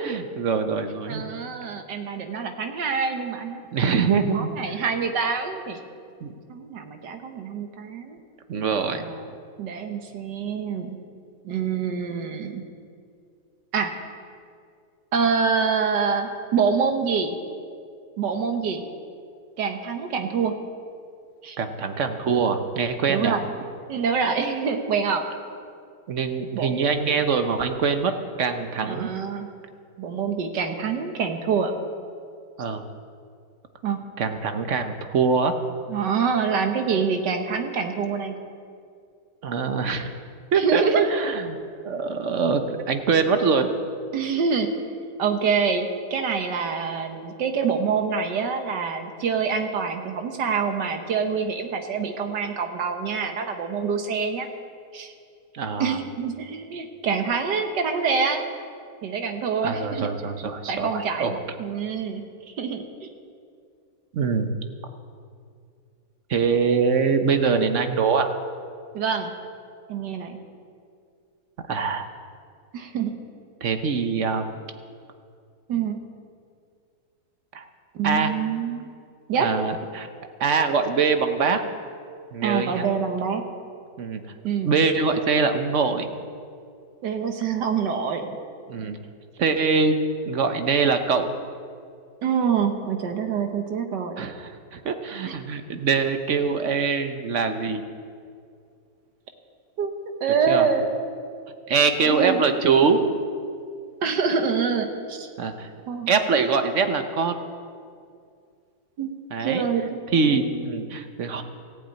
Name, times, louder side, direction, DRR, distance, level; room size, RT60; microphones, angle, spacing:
voice 1, 0.0-1.3 3.7-4.5 6.2-6.3 8.5-9.0 21.6-23.4 26.1-28.1 28.4-29.1 32.6-32.8 34.2-35.5 39.4-40.1 40.5-41.6 41.8-43.7 55.5-56.0 59.6-61.3 64.1-64.5 66.3-68.3 71.7-72.1 73.6-74.6 77.5-77.6 78.0-78.3 79.4-80.1 80.4-81.6 82.3-82.9 84.0-84.2 84.6-86.1 88.7-89.0 89.4-90.0 90.3-91.3 94.2-97.9 100.5-100.7 101.7-103.1 105.4-105.7 106.1-107.4 109.3-109.7 110.1-111.4, right 5 dB, 55° right, 7 dB, 1.0 m, -23 dB
voice 2, 1.1-3.9 4.3-5.8 6.5-8.2 9.0-9.3 9.6-11.0 11.4-12.6 13.7-13.9 15.1-17.4 18.2-18.8 19.6-20.6 21.4-21.6 23.1-23.4 23.9-25.3 26.5-26.7 28.8-29.5 30.0-31.7 33.8-34.0 35.9-38.4 39.9-40.0 40.5-41.0 44.1-44.7 45.2-54.5 54.9-55.1 55.8-58.4 59.0-60.1 60.7-63.1 68.9-69.3 69.9-70.4 72.7-73.2 75.7-76.0 77.9-78.9 79.3-79.5 82.4-83.4 84.4-84.8 87.0-88.3 92.2-94.3 95.2-95.4 99.8-99.9 100.2-101.1 102.0-102.4 104.0-105.3 105.9-106.1 109.0-109.1 109.4-110.7, right 6 dB, 85° right, 6 dB, 1.8 m, -26 dB
14.5 x 8.5 x 8.8 m, 2.3 s
omnidirectional pair, 1.8 m